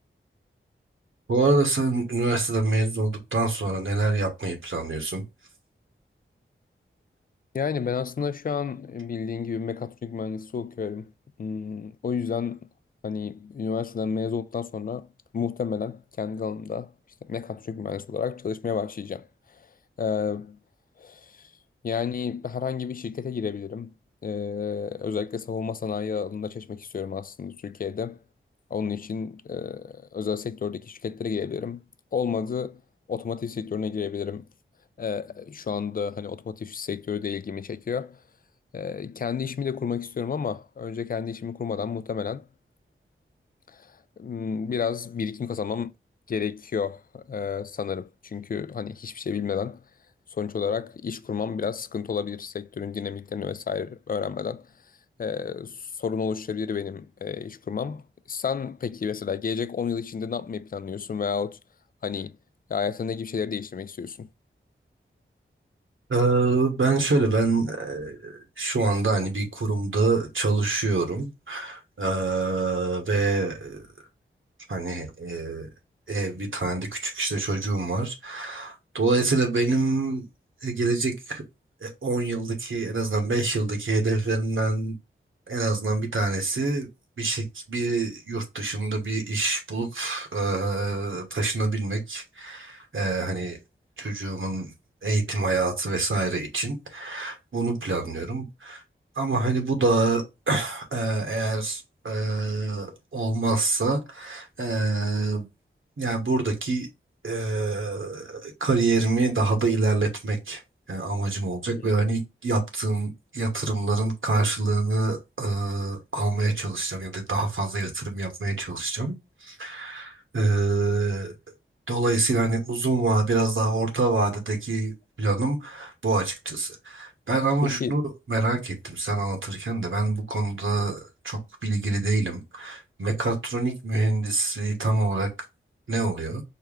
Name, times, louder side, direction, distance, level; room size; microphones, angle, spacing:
voice 1, 1.3-5.2 66.1-73.8 74.7-75.7 76.1-80.3 80.6-81.4 81.8-85.0 85.5-86.9 87.2-93.6 94.0-94.7 95.0-98.8 99.1-105.5 106.0-106.9 107.2-110.6 110.9-119.1 119.4-121.3 121.9-128.0 128.3-135.3 135.9-136.4, right 3 dB, 70° right, 1.4 m, -26 dB
voice 2, 7.5-11.1 11.4-12.6 13.0-15.1 15.3-16.9 17.2-19.3 20.0-20.6 21.0-21.5 21.8-23.9 24.2-28.2 28.7-31.8 32.1-32.8 33.1-34.4 35.0-38.2 38.7-42.5 43.7-45.9 46.3-49.8 50.3-54.7 55.2-58.0 58.3-61.6 62.0-62.4 62.7-64.3 111.8-112.2 127.6-127.9, left 6 dB, 45° left, 0.4 m, -31 dB
4.5 x 2.2 x 3.5 m
cardioid pair, 50°, 21 cm